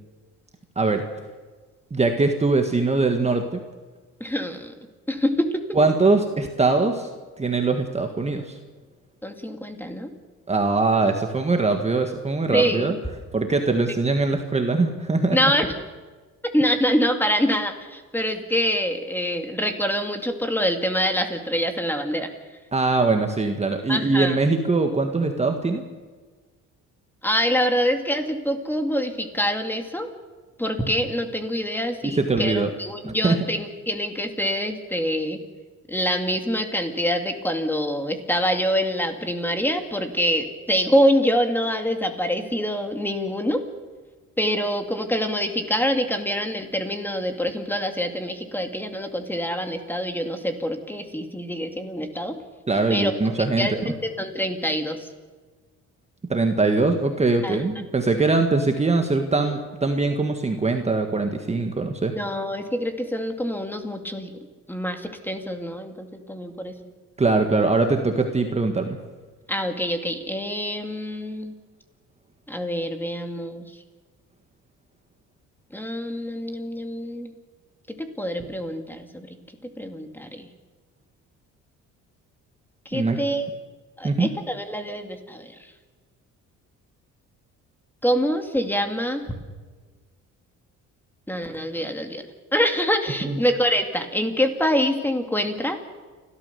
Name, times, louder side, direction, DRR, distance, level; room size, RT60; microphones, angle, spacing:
voice 1, 1.9-3.6 5.8-7.1 7.4-8.6 10.5-13.0 13.3-15.4 22.7-25.9 32.0-32.7 33.0-33.4 52.7-53.9 56.3-62.1 67.2-69.0 82.9-83.2 84.0-84.3 93.2-93.4, right 3 dB, 20° right, 5 dB, 1.6 m, -22 dB
voice 2, 4.2-4.7 5.1-5.7 9.2-10.1 12.5-12.9 15.3-15.7 16.5-22.3 23.9-24.4 27.2-30.1 30.6-35.4 35.9-43.6 44.4-52.4 52.9-53.1 53.6-55.1 57.4-57.6 62.1-64.3 64.7-66.7 69.5-71.5 72.5-73.6 75.7-77.3 78.0-79.4 79.8-80.5 82.9-83.5 84.0-85.6 88.0-89.2 91.3-92.3 92.5-95.8, equal, 5° left, 5 dB, 2.3 m, -25 dB
30.0 x 13.0 x 6.9 m, 1.4 s
cardioid pair, 105°, 32 cm